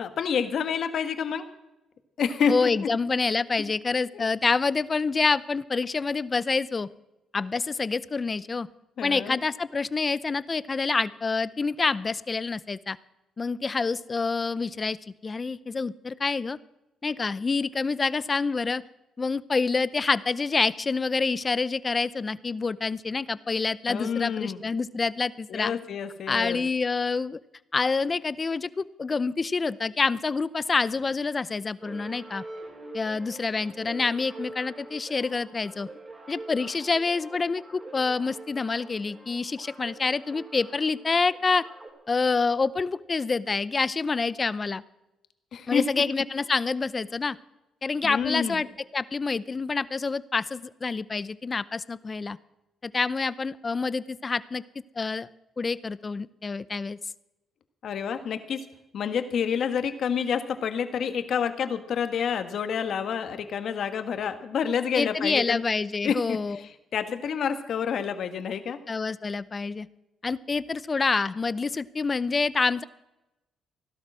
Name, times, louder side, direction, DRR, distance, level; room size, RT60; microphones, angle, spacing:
voice 1, 0.0-1.4 2.2-2.9 4.1-4.2 9.0-9.4 23.9-24.6 25.5-26.6 45.5-46.0 48.0-48.6 57.8-58.6 58.9-65.6 66.0-66.4 66.9-68.8, left 7 dB, 65° left, 9 dB, 1.5 m, -28 dB
voice 2, 2.5-6.9 7.3-8.7 9.0-13.0 13.4-15.0 15.2-16.6 17.0-18.8 19.2-25.7 26.3-27.4 27.7-32.4 32.9-35.9 36.3-41.6 42.1-44.8 45.7-47.4 47.8-48.7 48.9-52.4 52.8-54.6 55.0-55.3 55.6-57.0 64.9-66.6 68.9-69.9 70.2-72.8, left 4 dB, 30° left, 17 dB, 0.6 m, -27 dB
sound 1, 31.8-41.9, right 2 dB, 25° right, 4.5 m, -44 dB
16.5 x 12.0 x 6.2 m, 0.96 s
cardioid pair, 90°, 0 cm